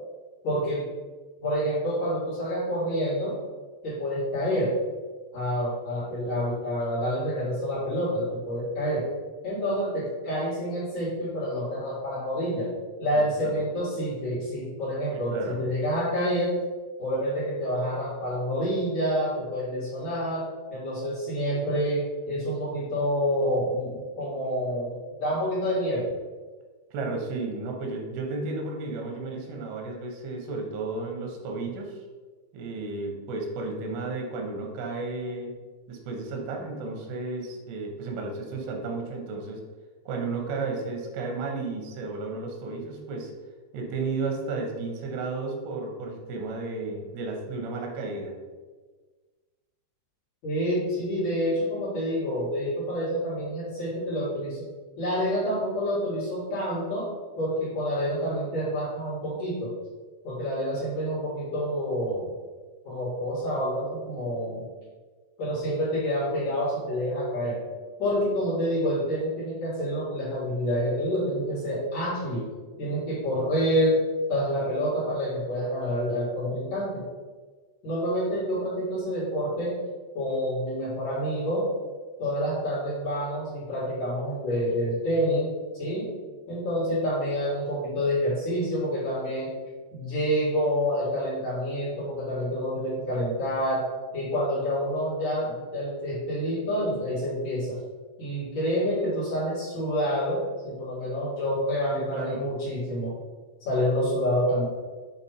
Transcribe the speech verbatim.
Porque, por ejemplo, cuando tú salgas corriendo, te puedes caer a, a, la, pel- a, a darle recatarse a la pelota, te puedes caer. Entonces te caes en el césped, pero no te raspa las rodillas. La del cemento, si, te, si, por ejemplo, si te Claro. llegas a caer, obviamente que te vas a raspar las rodillas, te puedes lesionar. Entonces siempre es un poquito como, da un poquito de miedo. Claro, sí, no, pues yo, yo te entiendo porque, digamos, yo me he lesionado varias veces, sobre todo en los tobillos, eh, pues por el tema de cuando uno cae después de saltar, entonces, eh, pues en baloncesto se salta mucho, entonces, cuando uno cae, a veces cae mal y se dobla uno los tobillos, pues he tenido hasta esguince grados por, por el tema de, de, las, de una mala caída. Eh, sí, de hecho, como te digo, de hecho para eso también es el césped que lo utilizo. La arena tampoco la utilizo tanto porque con la arena también te raspas un poquito, porque la arena siempre es un poquito rocosa o algo así como, pero siempre te queda pegado si te llegas a caer. Porque como te digo, el tenis tiene que hacer lo- las habilidades que te digo, tienes que ser ágil, tienes que correr tras la pelota para que puedas ganar al al contrincante. Normalmente yo practico ese deporte con mi mejor amigo. Todas las tardes vamos y practicamos el, el, el tenis, ¿sí? Entonces también hago un poquito de ejercicio porque también llego al calentamiento, porque también uno tiene que calentar. Y cuando ya uno ya, ya esté listo, ahí, ahí se empieza. Y créeme que tú sales sudado, sí, por lo menos yo trabajé también Claro. muchísimo. Sale uno sudado también.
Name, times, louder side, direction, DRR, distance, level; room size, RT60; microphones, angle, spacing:
voice 1, 0.4-0.9 1.4-3.4 3.8-4.8 5.3-9.1 9.4-12.7 13.0-16.6 17.0-26.1 50.4-54.6 55.0-57.1 57.4-59.7 60.2-62.3 62.8-64.6 65.4-67.6 68.0-72.5 72.8-74.0 74.3-77.1 77.8-79.7 80.1-81.7 82.2-85.5 85.8-86.1 86.5-89.6 89.9-93.9 94.1-97.8 98.2-103.1 103.6-104.6, equal, 45° left, -10 dB, 2.8 m, -28 dB
voice 2, 13.1-13.7 15.2-15.6 26.9-32.0 32.5-35.5 35.9-39.6 40.1-43.3 43.7-48.4 101.9-102.4, right 3 dB, 90° right, 1 dB, 3.5 m, -33 dB
7.9 x 3.4 x 4.3 m, 1.4 s
omnidirectional pair, 5.4 m